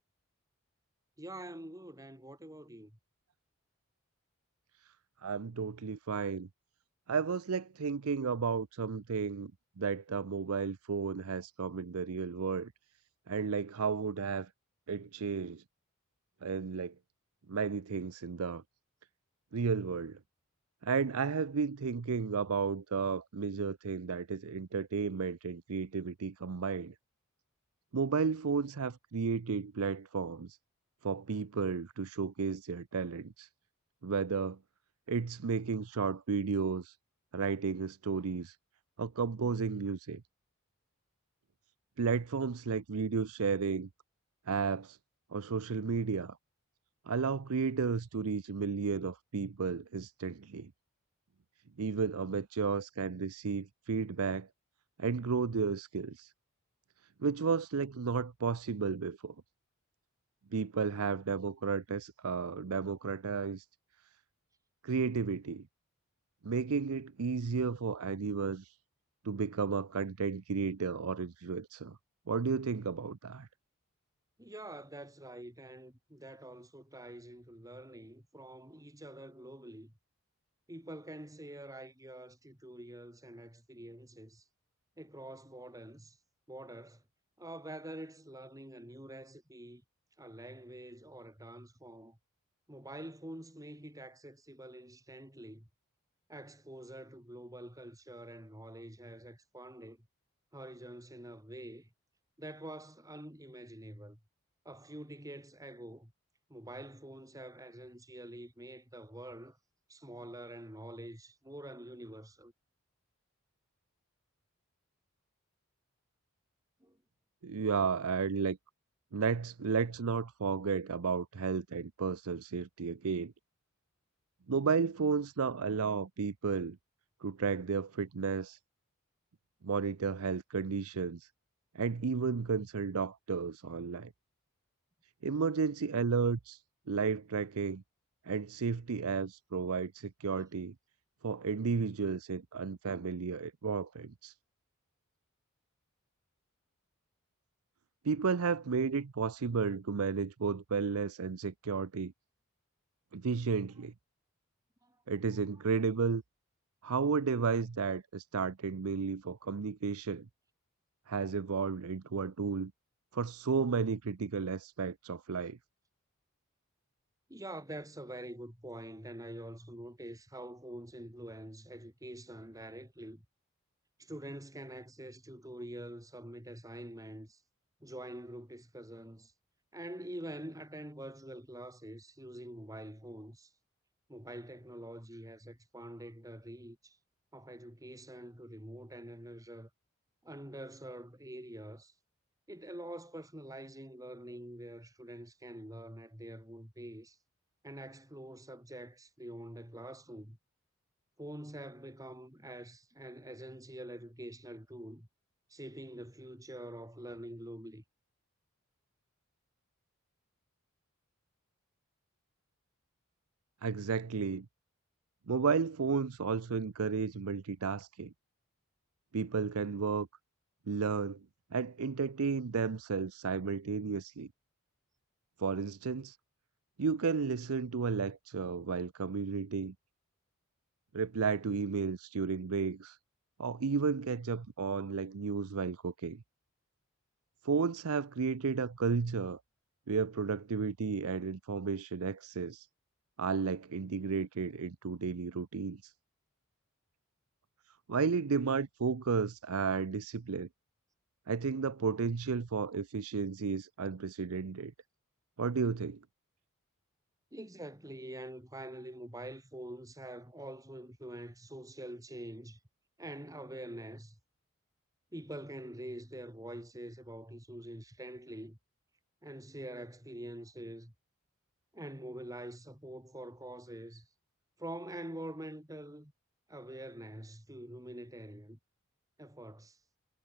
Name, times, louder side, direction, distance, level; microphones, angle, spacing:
voice 1, 1.2-3.0 74.4-79.9 80.7-84.4 85.0-86.2 86.5-87.0 87.4-89.8 90.2-92.2 92.7-95.7 96.3-100.0 100.5-101.9 102.4-104.2 104.6-106.1 106.5-109.6 109.9-112.5 116.8-117.0 154.8-155.0 167.3-173.2 174.0-177.4 177.8-179.3 179.7-183.5 184.1-187.0 187.3-189.7 190.2-191.9 192.5-197.2 197.6-200.4 201.2-205.1 205.5-207.8 257.3-262.6 263.0-264.2 265.1-268.6 269.2-270.9 271.7-274.1 274.6-276.1 276.5-278.6 279.2-279.8, right 1 dB, 15° right, 3.2 m, -46 dB
voice 2, 5.2-6.5 7.1-9.5 9.8-12.7 13.3-14.5 14.9-15.6 16.4-16.9 17.5-18.6 19.5-20.2 20.8-26.9 27.9-30.6 31.0-33.5 34.0-34.6 35.1-37.0 37.3-38.6 39.0-40.2 42.0-43.9 44.5-45.0 45.3-46.4 47.1-50.7 51.8-54.5 55.0-56.3 57.2-59.3 60.5-63.7 64.8-65.6 66.4-68.7 69.2-72.0 72.3-73.5 117.4-118.6 119.1-123.3 124.5-126.8 127.2-128.6 129.6-131.3 131.7-134.1 135.2-136.6 136.9-137.8 138.2-140.7 141.2-144.3 148.0-152.1 153.1-153.9 155.1-156.2 156.8-160.3 161.1-162.7 163.1-165.6 213.6-214.5 215.3-218.1 219.1-220.1 220.7-221.2 221.5-224.3 225.4-226.2 226.8-229.7 230.9-233.0 233.4-236.2 237.4-239.4 239.9-242.7 243.2-245.9 247.9-250.5 251.3-254.7 255.4-256.0, right 5 dB, 85° right, 0.6 m, -33 dB
head